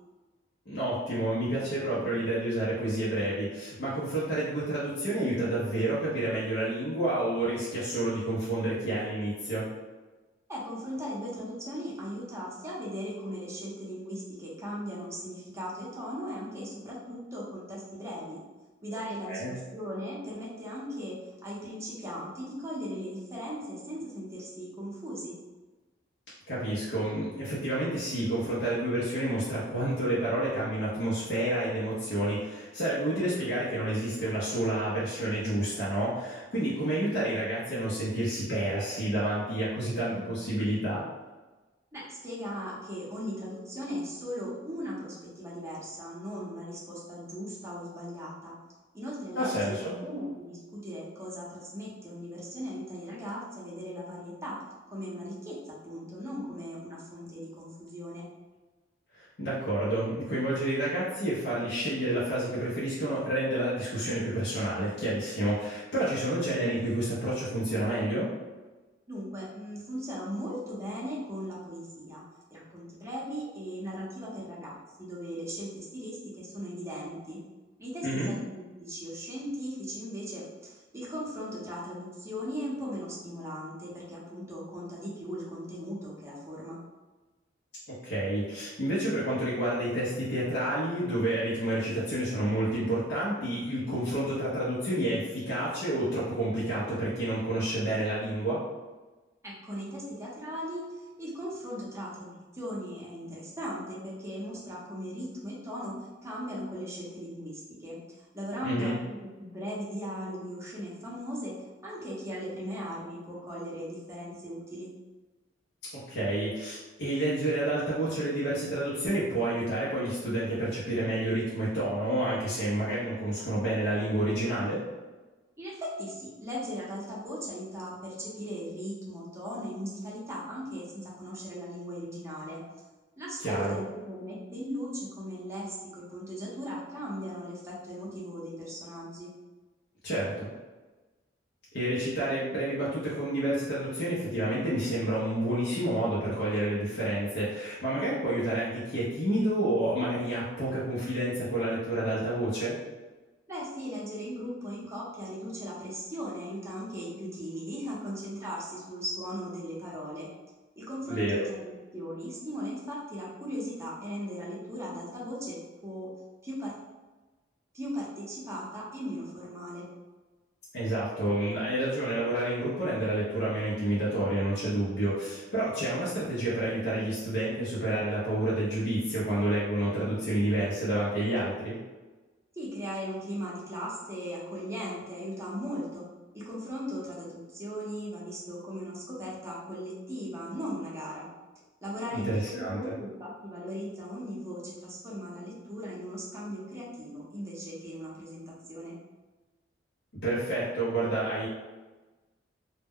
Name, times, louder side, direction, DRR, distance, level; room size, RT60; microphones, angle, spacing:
voice 1, 0.7-9.7 19.3-19.6 26.5-41.0 49.3-49.9 59.1-68.3 78.0-78.3 87.9-98.6 108.6-109.0 115.9-124.8 133.4-133.7 140.0-140.5 141.7-152.8 161.1-161.4 170.7-181.8 192.1-192.9 200.2-201.5, right 1 dB, 60° left, -8 dB, 0.6 m, -29 dB
voice 2, 10.5-18.4 18.8-25.3 41.9-48.5 48.9-54.6 54.9-58.3 69.1-72.2 72.5-77.4 77.8-86.8 99.4-105.9 106.2-111.5 111.8-114.9 125.6-132.6 133.2-139.3 153.5-160.3 160.8-165.6 165.8-166.1 166.4-166.7 167.7-169.9 182.5-186.1 186.3-191.3 191.8-198.9, equal, 15° right, -6 dB, 0.7 m, -38 dB
2.1 x 2.1 x 3.5 m, 1.2 s
head